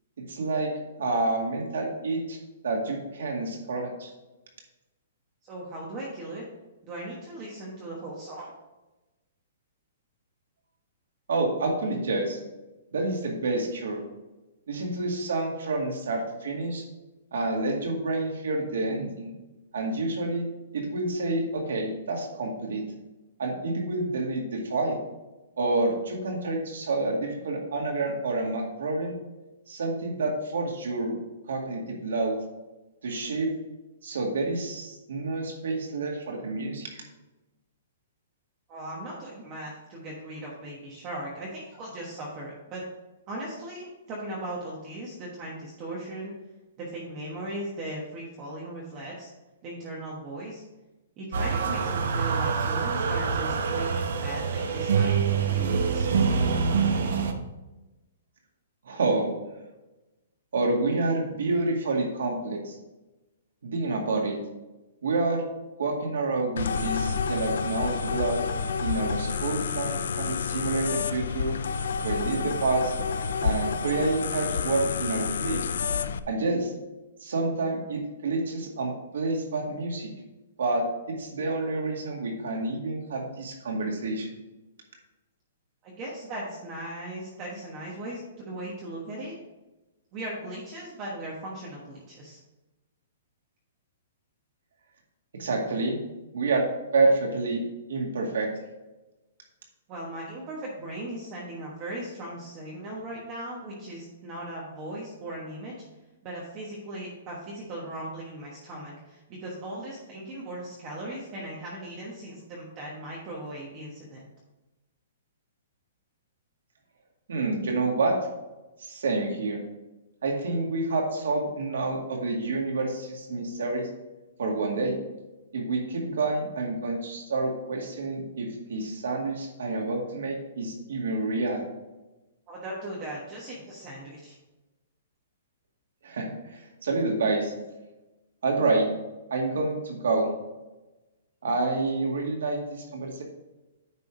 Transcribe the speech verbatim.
It's like a mental itch that you can scratch. So, how do I kill it? Do I need to listen to the whole song? Oh, actually, yes. That is the best cure. Listen to the song from start to finish and let your brain hear the ending. And usually it will say, okay, that's complete. And it will delete the file. Or you can try to solve a difficult anagram or a math problem, something that forces your cognitive load to shift so there is no space left for the music. Well, I'm not doing math to get rid of Baby Shark. I think I will just suffer. But honestly, talking about all this, the time distortion, the fake memories, the free falling reflex, the internal voice, it kind of makes me feel like humans are just playing bad design games. Oh, or we are beautifully complex. Thinking about it, we are walking around with this yellow notebook in our school mind can simulate the future, relive the past, and create artwork in our head. And yes, sometimes it glitches and plays bad music, but it's the only reason we can even have this conversation. I guess that's nice. That is a nice way to, way to look at it. We are glitches, but we are functional glitches. Exactly, we are perfectly imperfect. Well, my imperfect brain is sending a very strong signal right now, which is not a voice or an image, but a physically a physical rumbling in my stomach because all this thinking burns calories and I haven't eaten since the, that microwave incident. Hmm, you know what? Same here. I think we have solved none of the universe's mysteries for one day. If we keep going, I'm going to start questioning if this sandwich I'm about to make is even real. Oh, don't do that. Just eat the sandwich. Solid advice. All right, I'm going to go. I really like this conversation.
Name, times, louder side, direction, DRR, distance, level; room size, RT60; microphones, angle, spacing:
voice 1, 0.3-0.7 1.0-2.4 2.6-4.1 11.3-12.4 12.9-14.0 14.7-16.8 17.3-19.3 19.7-20.5 20.7-22.8 23.4-25.0 25.6-29.2 29.7-31.1 31.5-32.3 33.0-33.5 34.0-36.9 58.9-59.3 60.5-62.8 63.6-64.4 65.0-65.4 65.8-68.4 68.8-71.6 72.0-73.0 73.4-75.6 76.3-76.7 77.2-80.1 80.6-84.3 95.3-96.0 96.3-96.7 96.9-97.6 97.9-98.5 117.3-118.2 118.8-119.6 120.2-123.9 124.4-125.0 125.5-131.6 136.0-137.5 138.4-138.9 139.3-140.3 141.4-143.2, right 2 dB, 80° right, 1 dB, 2.0 m, -28 dB
voice 2, 5.4-6.4 6.8-8.5 38.7-42.8 43.3-46.3 46.8-49.3 49.6-50.6 51.2-56.1 85.8-89.3 90.1-92.4 99.9-105.7 106.2-114.3 132.5-134.4, right 1 dB, 25° right, -4 dB, 1.2 m, -38 dB
sound 1, 51.3-57.3, right 5 dB, 65° right, 0.9 m, -25 dB
sound 2, 66.6-76.2, left 6 dB, 70° left, 0.4 m, -29 dB
9.6 x 3.6 x 4.9 m, 1.1 s
hypercardioid pair, 170°, 0 cm